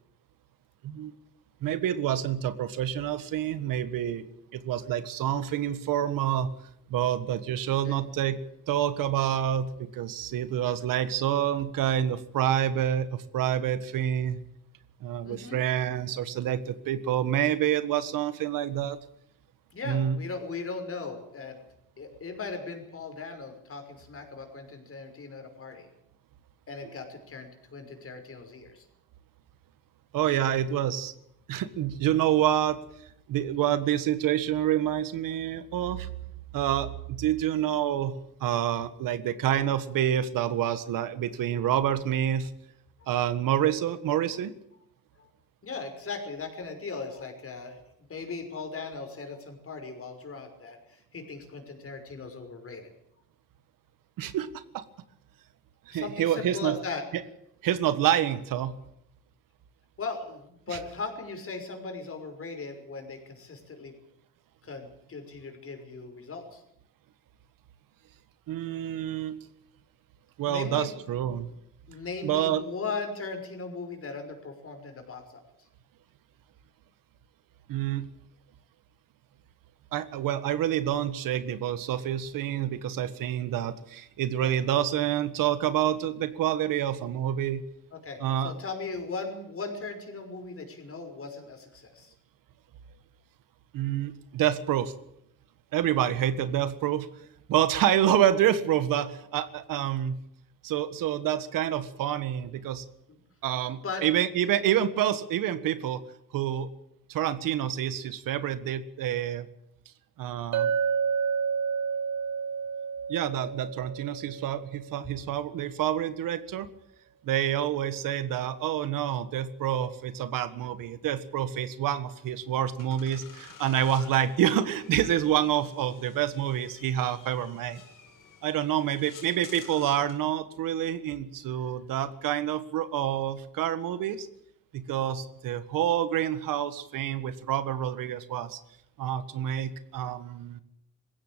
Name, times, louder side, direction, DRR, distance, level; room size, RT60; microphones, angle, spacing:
voice 1, 1.6-4.2 4.5-6.5 6.9-8.4 8.7-14.4 15.0-19.0 19.9-20.2 30.1-31.1 31.5-32.8 33.3-36.1 36.5-38.1 38.4-42.5 43.1-44.5 54.2-54.5 54.7-54.8 55.9-56.8 57.6-58.8 68.5-69.4 70.4-71.5 72.2-72.6 77.7-78.1 79.9-87.6 88.2-88.5 93.7-94.9 95.7-97.1 97.5-100.2 100.6-102.8 103.4-106.0 106.3-106.7 107.1-109.5 110.2-110.7 113.1-116.7 117.2-127.8 128.4-134.3 134.7-138.6 139.0-140.6, right 11 dB, 90° right, 13 dB, 1.6 m, -27 dB
voice 2, 15.2-15.6 19.7-21.6 22.0-25.9 26.7-28.9 43.0-43.1 45.2-45.3 45.6-47.8 48.1-52.9 55.9-57.0 60.0-63.9 64.6-66.6 70.4-71.3 71.9-75.7 84.4-84.5 87.9-92.1 103.1-103.2 103.8-104.0, left 4 dB, 45° left, 5 dB, 5.8 m, -38 dB
Chink clink, 110.5-115.0, right 6 dB, 60° right, 1.4 m, -30 dB
sound 1, 122.2-130.2, left 7 dB, 75° left, 5.9 m, -51 dB
20.0 x 16.0 x 9.0 m, 0.76 s
cardioid pair, 105°, 33 cm